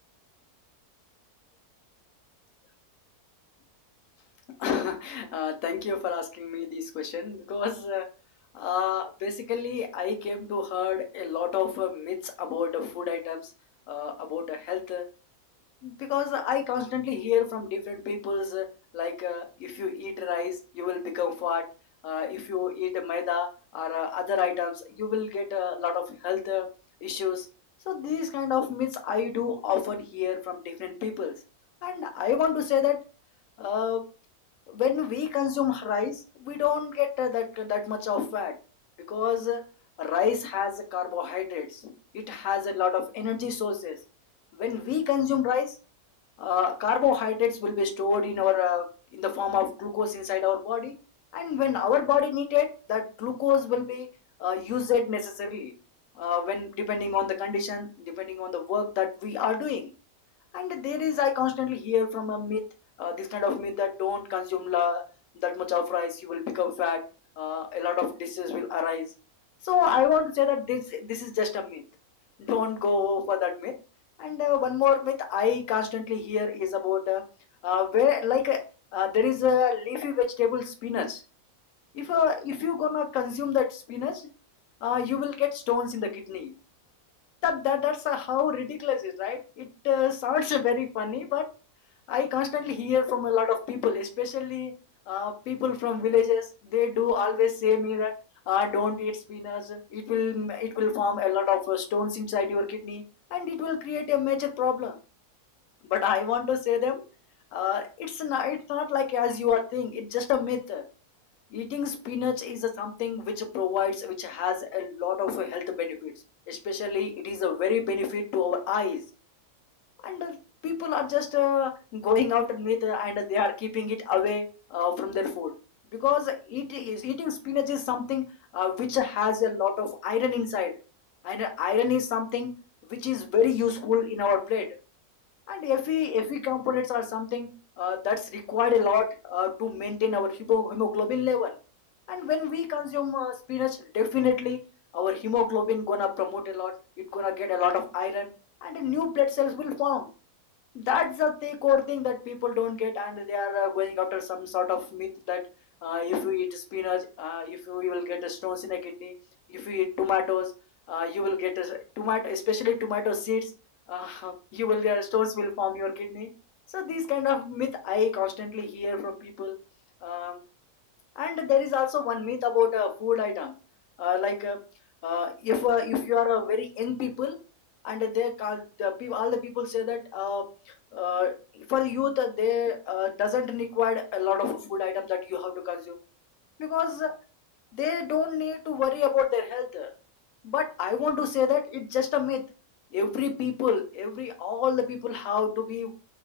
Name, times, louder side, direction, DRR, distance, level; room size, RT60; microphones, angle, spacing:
voice 1, 4.6-8.0 8.5-13.5 13.9-15.0 15.8-18.6 18.9-21.6 22.0-23.5 23.7-26.7 27.0-27.5 27.9-31.3 31.8-33.0 33.6-34.0 34.7-38.5 39.1-39.6 40.0-44.0 44.5-45.7 46.4-48.9 49.1-50.9 51.3-54.1 54.4-55.7 56.2-59.9 60.5-62.6 63.0-65.0 65.4-67.0 67.4-69.1 69.6-71.8 72.5-73.7 74.2-77.2 77.6-78.6 78.9-81.2 81.9-84.3 84.8-86.5 87.4-91.5 92.1-94.7 95.1-96.4 96.7-98.1 98.5-103.0 103.3-105.0 105.8-107.0 107.5-110.8 111.5-116.1 116.5-119.0 120.0-120.4 120.6-124.4 124.7-125.5 126.0-128.2 128.5-130.7 131.2-132.5 132.9-134.6 135.5-137.5 137.8-141.5 142.1-144.6 144.9-146.7 147.1-148.3 148.6-150.1 150.7-155.4 155.8-159.1 159.5-160.5 160.9-163.5 163.9-166.3 166.7-169.5 170.0-170.4 171.2-173.5 174.0-174.6 175.0-177.4 177.8-180.4 180.9-186.0 186.6-187.1 187.7-189.9 190.4-192.4 192.9-195.9, left 8 dB, 70° left, 5 dB, 0.9 m, -27 dB
2.5 x 2.4 x 2.3 m, 0.34 s
omnidirectional pair, 1.6 m